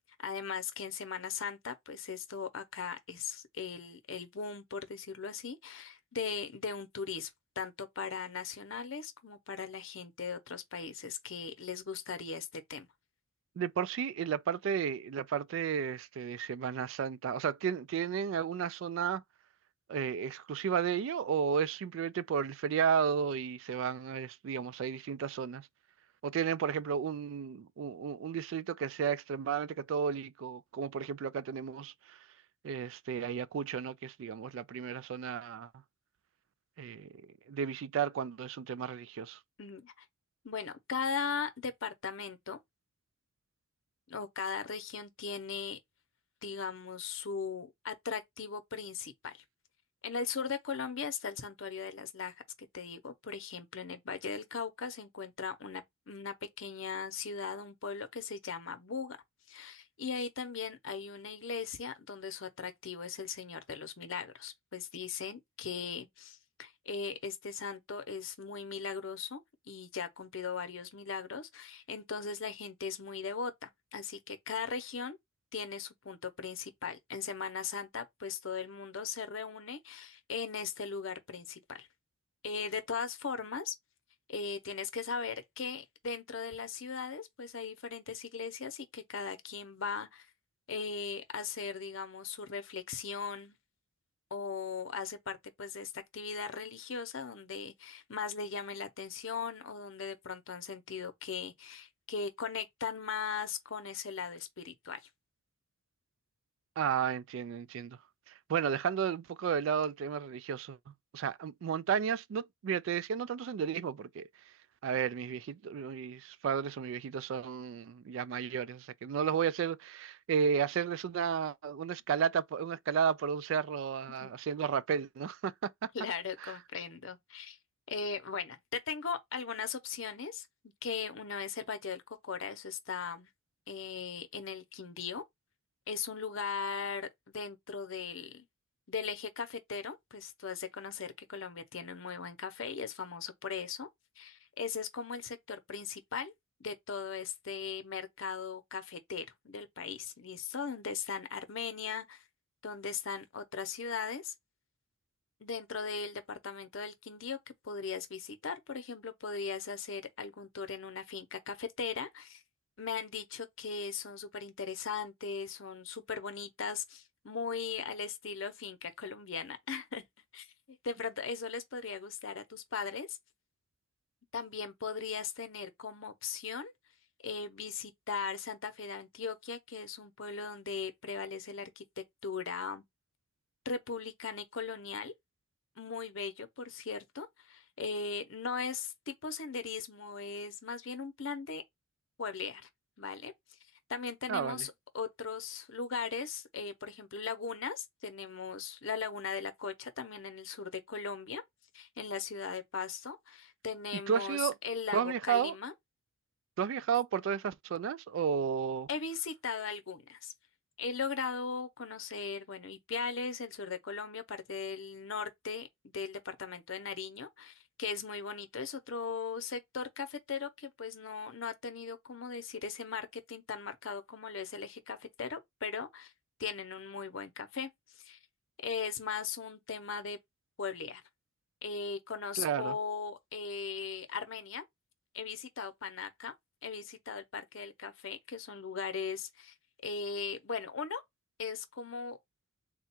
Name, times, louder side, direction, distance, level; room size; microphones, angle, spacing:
voice 1, 0.2-7.3 7.6-12.9 39.6-40.0 40.4-42.6 44.1-45.8 46.4-49.4 50.0-59.2 59.5-75.2 75.5-81.9 82.4-83.7 84.3-90.3 90.7-93.6 94.3-105.0 124.1-124.3 125.9-127.6 127.9-130.5 130.8-133.3 133.7-135.2 135.9-138.4 138.9-143.9 144.2-146.3 146.6-152.2 152.6-154.3 155.4-157.4 157.6-162.4 162.8-170.0 170.3-173.2 174.3-176.7 177.2-182.8 183.7-185.1 185.8-191.6 192.2-192.7 193.0-193.3 193.9-201.4 201.7-205.7 208.9-210.3 210.8-226.1 226.4-227.7 228.0-228.2 228.6-230.2 230.6-231.0 231.6-234.6 235.1-236.3 236.6-239.5 239.8-241.0 241.4-242.2, left 5 dB, 70° left, 0.7 m, -38 dB
voice 2, 13.6-19.2 19.9-25.7 26.2-32.2 32.6-35.7 36.8-37.2 37.5-39.4 106.8-108.0 108.3-110.8 111.1-114.3 114.8-125.9 126.4-126.5 194.3-194.6 203.9-204.5 204.9-205.5 206.6-208.9 232.4-232.7, right 7 dB, 70° right, 0.3 m, -33 dB
3.6 x 2.3 x 4.2 m
head